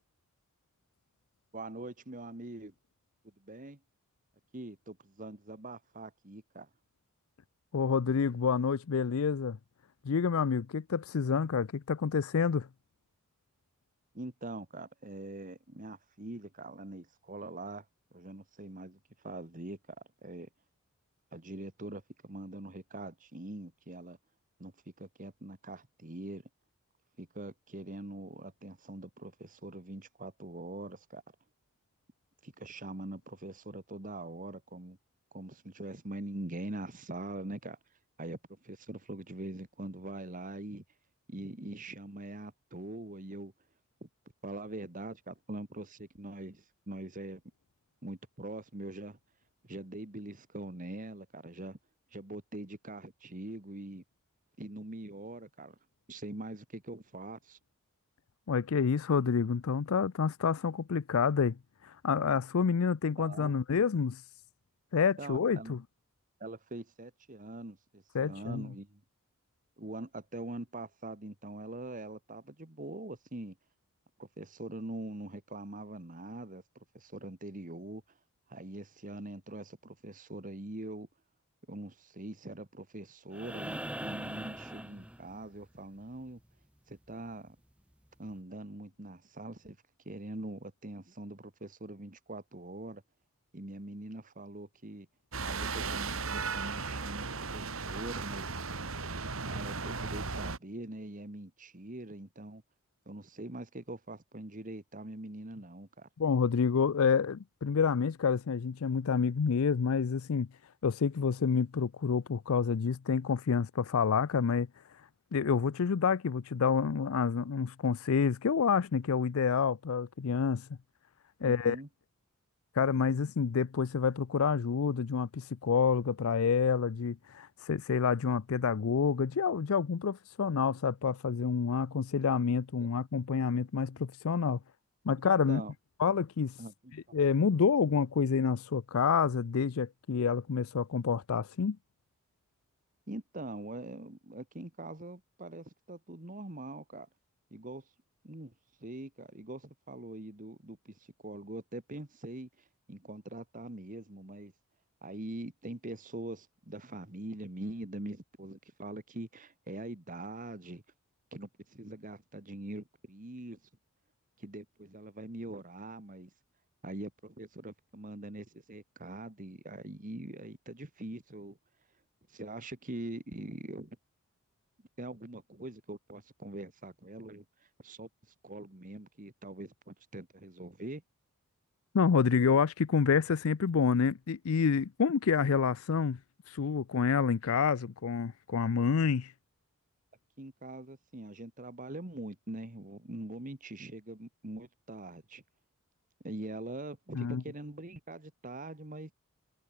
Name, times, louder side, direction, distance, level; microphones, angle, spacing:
voice 1, 1.5-2.7 3.4-3.8 4.5-6.7 14.1-17.9 18.1-20.0 20.2-20.5 21.3-24.2 24.6-24.7 25.0-26.4 27.2-31.2 32.4-35.0 35.3-37.8 38.2-40.8 41.3-43.5 44.0-44.1 44.4-47.4 48.0-49.2 49.6-51.8 52.1-54.0 54.6-55.8 56.1-57.6 63.2-63.6 65.2-65.7 66.4-69.0 69.8-73.6 74.2-76.6 76.9-78.0 78.5-81.1 81.7-86.4 86.9-87.6 88.2-89.8 90.1-93.0 93.5-95.1 95.4-98.5 99.5-102.6 103.1-106.1 121.4-121.9 132.8-132.9 135.2-135.7 136.6-137.2 143.1-147.1 147.5-147.8 148.2-148.5 148.8-152.5 152.9-154.5 155.0-160.8 161.3-163.6 164.4-166.3 166.8-171.6 172.3-174.0 175.0-177.5 177.8-178.1 178.4-181.0 190.4-195.4 196.2-199.1, right 1 dB, 35° right, 1.8 m, -43 dB
voice 2, 7.7-9.6 10.0-12.7 58.5-61.6 61.8-64.2 64.9-65.8 68.1-68.6 106.2-110.5 110.8-114.7 115.3-120.7 121.4-121.8 122.8-134.6 135.1-135.6 136.0-136.5 137.1-141.8 181.9-186.2 186.5-189.3 197.1-197.4, left 6 dB, 70° left, 0.5 m, -28 dB
sound 1, 83.3-85.6 87.5-87.6, right 1 dB, 5° right, 1.4 m, -41 dB
sound 2, 95.3-100.6, right 4 dB, 65° right, 2.3 m, -36 dB
head